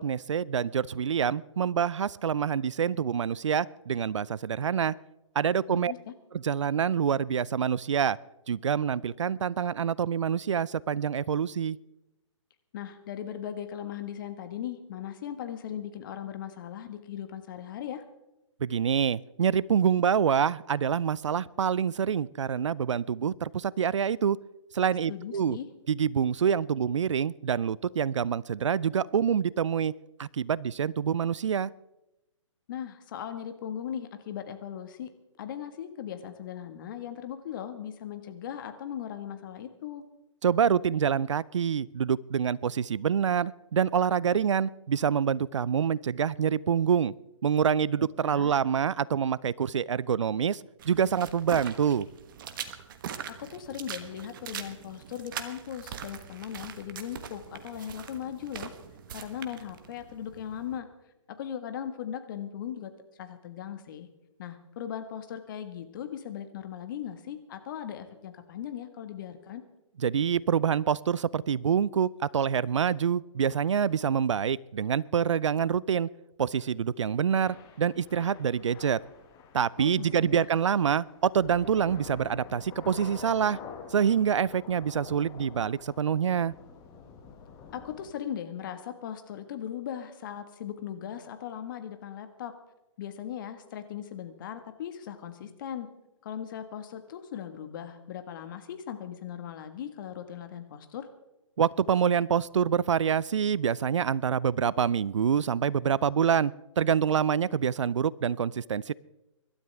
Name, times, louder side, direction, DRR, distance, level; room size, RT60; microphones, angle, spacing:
voice 1, 0.0-4.9 5.4-5.9 6.4-8.2 8.5-11.8 18.6-24.4 24.7-25.6 25.9-29.9 30.2-31.7 40.4-47.1 47.4-52.1 70.0-76.1 76.4-79.0 79.5-83.6 83.9-86.5 101.6-108.9, right 7 dB, 70° right, 23 dB, 0.5 m, -26 dB
voice 2, 5.7-6.1 12.7-18.0 25.1-25.7 32.7-35.1 35.4-40.0 48.0-48.6 53.3-58.7 59.1-60.9 61.3-62.9 63.2-64.1 64.4-69.6 79.8-80.5 87.7-92.5 93.0-95.9 96.2-101.1, left 9 dB, 40° left, 8 dB, 1.6 m, -38 dB
boots water step creaky dirt gravel, 50.8-60.8, right 8 dB, 40° right, 1.3 m, -42 dB
Thunder / Rain, 77.3-88.1, left 6 dB, 20° left, 2.0 m, -47 dB
25.0 x 12.5 x 3.5 m, 0.94 s
hypercardioid pair, 140°, 16 cm